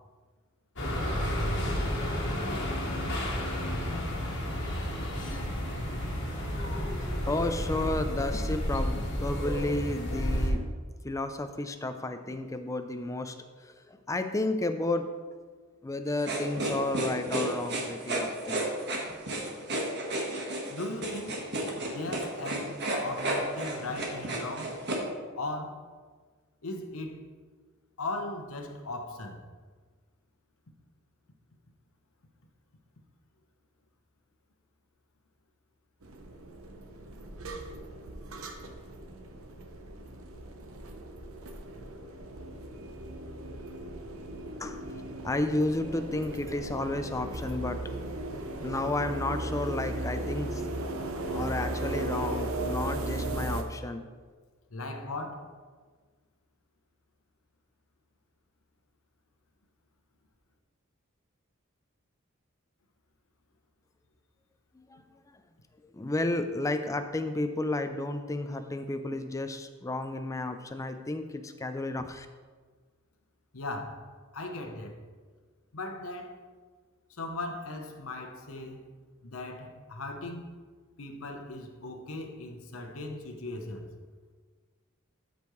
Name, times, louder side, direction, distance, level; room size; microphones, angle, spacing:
sound 1, 0.8-10.5, equal, 60° left, 1.7 m, -31 dB
voice 1, 7.0-10.6 11.0-15.0 15.8-18.7 19.1-19.2 44.6-44.8 45.2-47.8 48.6-50.6 51.3-54.0 64.7-65.0 65.3-65.4 65.9-72.3, left 2 dB, 15° left, 0.5 m, -32 dB
sound 2, 16.2-25.0, right 1 dB, 55° right, 1.4 m, -32 dB
voice 2, 20.7-21.5 21.9-24.8 25.4-25.8 26.6-27.2 28.0-29.4 54.7-55.5 73.5-74.0 74.3-75.0 75.7-76.4 77.1-78.9 79.2-80.5 81.0-83.9, left 2 dB, 75° left, 0.9 m, -38 dB
sound 3, 36.0-53.6, right 2 dB, 80° right, 0.8 m, -37 dB
13.0 x 5.3 x 3.1 m
head